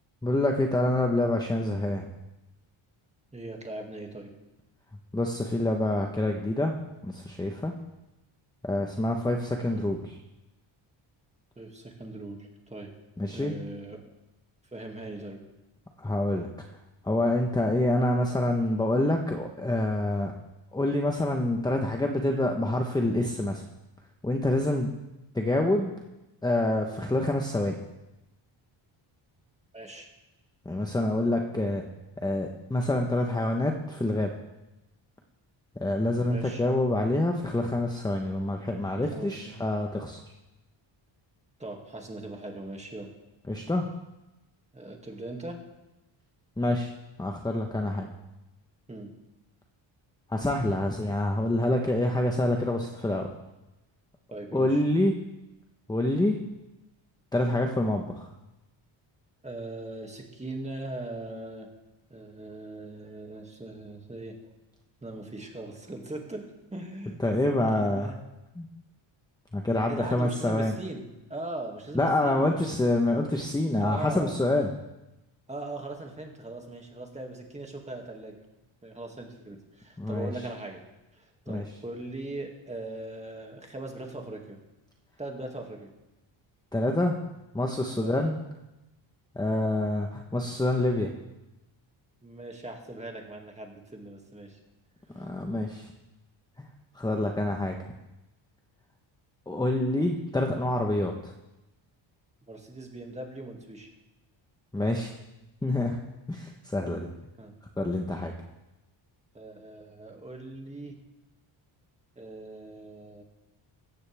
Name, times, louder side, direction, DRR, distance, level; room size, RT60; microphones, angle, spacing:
voice 1, 0.2-2.0 5.1-6.8 7.0-7.7 8.6-10.2 13.2-13.5 16.0-16.5 17.0-20.3 20.7-23.6 24.2-24.9 25.3-25.9 26.4-27.8 30.6-31.8 32.2-34.3 35.8-40.2 43.5-43.9 46.6-46.9 47.2-48.1 50.3-53.3 54.5-55.1 55.9-56.4 57.3-58.3 67.2-68.1 68.6-68.7 69.5-70.7 71.9-74.7 80.0-80.3 81.5-81.6 86.7-87.2 87.5-88.4 89.3-91.1 95.2-95.9 96.9-97.8 99.5-101.3 104.7-105.1 105.6-106.0 106.3-107.1 107.8-108.3, left 1 dB, 10° left, 2 dB, 1.1 m, -27 dB
voice 2, 3.3-4.3 11.6-12.9 13.3-14.0 14.7-15.4 29.7-30.1 36.1-36.7 39.0-39.6 41.6-43.1 44.7-45.6 48.9-49.1 54.3-54.8 59.4-61.7 62.1-64.5 65.0-67.2 67.5-68.2 69.9-71.0 71.3-72.6 73.8-74.4 75.5-78.5 78.8-80.9 81.1-84.6 85.2-85.9 88.0-88.2 92.2-94.6 95.2-95.3 97.2-97.4 102.5-103.9 107.4-107.5 109.3-111.0 112.2-113.2, right 2 dB, 15° right, 1 dB, 2.3 m, -40 dB
16.5 x 14.5 x 3.5 m, 0.99 s
cardioid pair, 125°, 49 cm